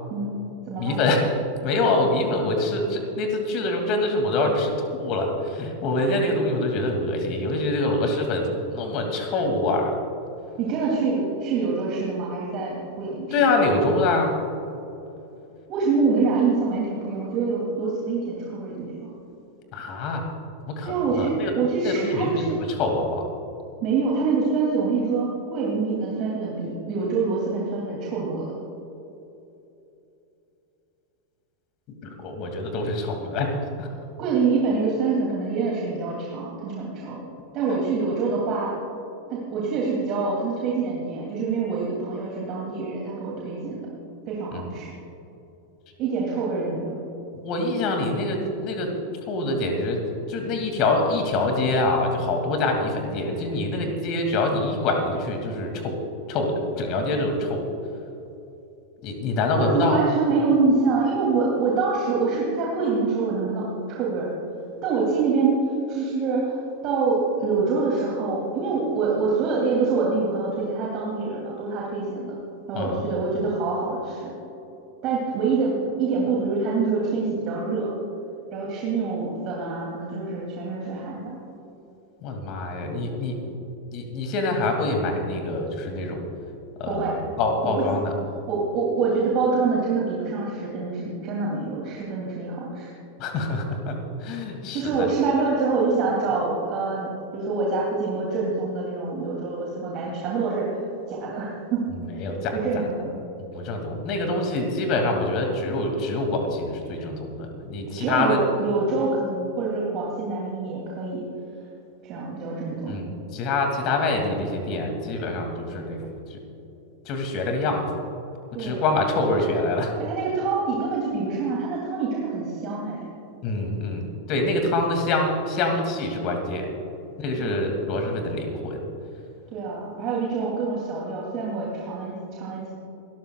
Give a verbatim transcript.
怎么了？米粉没有啊，我米粉我吃吃那次去的时候真的是我都要吃吐了，我闻见那个东西我都觉得恶心，尤其是这个螺蛳粉那么臭啊！你真的去去柳州吃的吗？还是在桂林？对啊，柳州的啊。为什么我没啥印象没挺不一样？我觉得有有死的一点臭味进去了。啊？怎么可能？那个那个东西没什么臭好不好？没有，它那个酸笋，我跟你说，桂林米粉酸笋比柳州螺蛳粉酸笋臭多了。我我觉得都是臭的。桂林米粉那个酸笋可能腌的时间比较长，它就很臭。但我去柳州的话，我去的是比较他们推荐的店，就是因为我有个朋友是当地人，他给我推荐的，非常好吃，一点臭味都没有。我印象里那个那个臭的简直就那一条一条街啊，就好多家米粉店，就你那个街只要你一拐进去就是臭臭的，整条街都是臭。你你难道闻不到？我完全没有印象，因为我我当时我是在桂林的时候我闻不到臭味儿，但我记那边就是到柳州的时候，因为我我所有的店都是我那个朋友推荐，他当地人嘛，都是他推荐的，然后我去的，我觉得好好吃。但唯一的一点不足就是他那时候天气比较热，然后吃那种粉啊，就是全身是汗的。我的妈呀！你你你你现在还会买那个就是那种呃包包装的？我我我觉得包装的真的比不上十分之一，真的没有十分之一好吃。就是我吃完这个之后，我就想找呃，比如说我家附近有正宗的那种柳州螺蛳粉，感觉全部都是假的。没有假的，假的，不正宗。那个东西基本上我觉得只有只有广西的是最正宗的，你其他的柳州可能或者是广西南宁也可以这样比较正宗。嗯，其他其他外地那些店基本上都是那种就就是学那个样子。只是光把臭味学来了。它那个汤底根本就比不上啊，它的汤底真的很香哎。嗯嗯，对，那个汤的香香气是关键，那个是螺蛳粉的灵魂。对啊，还有这种各种小料，虽然我尝了尝了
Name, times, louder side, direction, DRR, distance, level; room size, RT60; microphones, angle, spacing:
voice 1, 0.1-1.0 10.6-13.4 15.7-19.1 20.8-22.6 23.8-28.5 34.2-37.2 37.5-38.7 39.3-43.9 44.3-44.9 46.0-47.0 59.5-64.3 64.8-72.4 72.7-74.3 75.0-77.9 78.5-81.4 86.9-87.1 87.6-87.8 88.5-92.9 94.7-100.7 101.1-101.9 102.5-103.1 108.0-111.3 112.0-113.0 118.5-118.8 120.0-123.1 127.4-127.6 129.5-132.7, right 4 dB, 35° right, -4 dB, 2.8 m, -25 dB
voice 2, 0.8-1.3 1.6-10.0 13.3-14.4 19.7-20.3 20.7-21.5 21.8-23.2 32.0-33.9 37.7-37.8 44.5-44.8 47.4-48.9 49.3-50.0 50.3-56.0 56.3-57.7 59.0-60.0 72.7-73.0 82.2-83.5 83.9-86.3 86.8-88.1 93.2-95.1 101.9-102.8 103.5-108.4 112.9-116.4 117.0-117.9 118.5-119.9 123.4-126.7 127.2-128.8, left 2 dB, 40° left, 4 dB, 2.4 m, -25 dB
28.5 x 13.0 x 2.4 m, 2.9 s
figure-of-eight pair, 90°, 0 cm